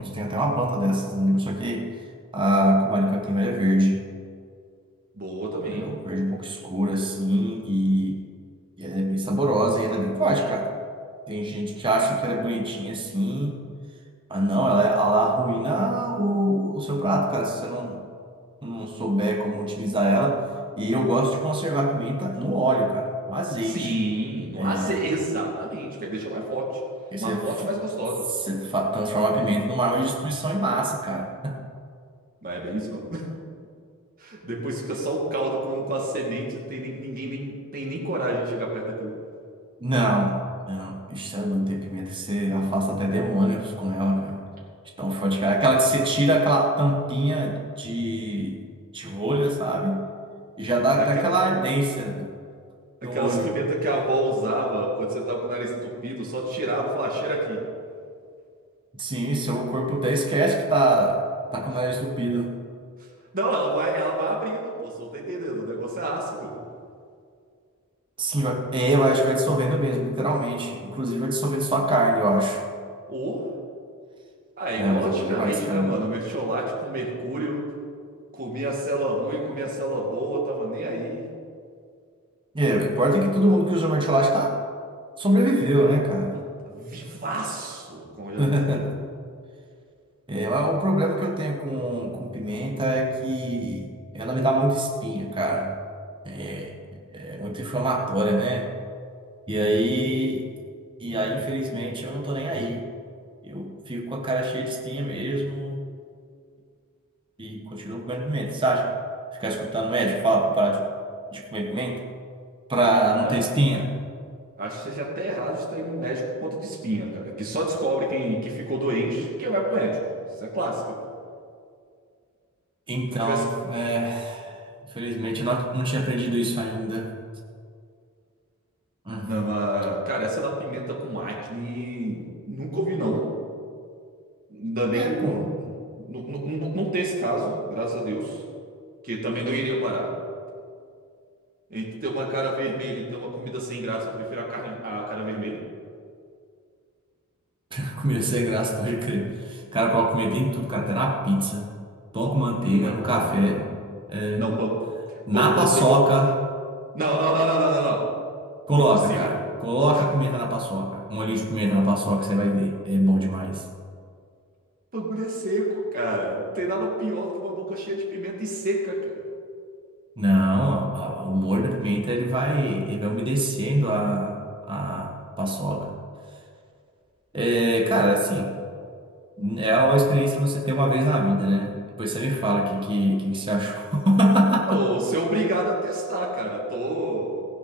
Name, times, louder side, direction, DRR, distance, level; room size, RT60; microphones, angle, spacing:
voice 1, 0.0-1.9 2.3-4.0 5.7-8.2 8.8-10.7 11.3-13.6 14.3-18.1 18.6-20.4 20.8-23.9 24.6-25.0 27.1-27.5 28.5-31.6 39.8-40.4 40.7-44.4 45.0-48.6 48.9-50.0 50.6-52.3 53.0-53.5 59.0-61.2 61.5-62.5 68.2-72.6 74.8-75.9 82.5-84.5 85.2-86.4 88.4-88.9 90.3-93.9 94.1-95.7 96.2-98.7 99.5-100.5 101.0-102.9 103.5-105.8 107.4-109.0 109.4-110.8 111.3-112.0 112.7-113.9 122.9-124.6 124.9-127.1 129.1-129.3 134.9-135.5 147.7-151.7 152.1-153.7 154.1-154.5 155.3-156.3 158.7-163.6 170.2-174.4 174.7-175.9 177.3-178.6 179.4-184.8, right 1 dB, 25° right, 0 dB, 1.3 m, -24 dB
voice 2, 5.1-5.8 23.6-26.8 27.2-28.3 32.4-33.2 34.2-39.1 51.0-51.2 53.0-57.6 63.3-66.6 73.1-73.5 74.6-77.6 78.3-81.2 86.3-86.4 86.7-88.9 113.0-113.3 114.6-120.0 120.4-121.0 123.1-123.4 129.3-133.3 134.5-135.7 136.0-138.4 139.0-140.1 141.7-145.6 152.6-153.7 154.4-154.7 155.3-156.0 156.9-158.1 159.1-159.3 164.9-169.2 184.7-187.4, right 1 dB, 40° right, -2 dB, 2.4 m, -28 dB
16.5 x 10.0 x 4.2 m, 2.2 s
head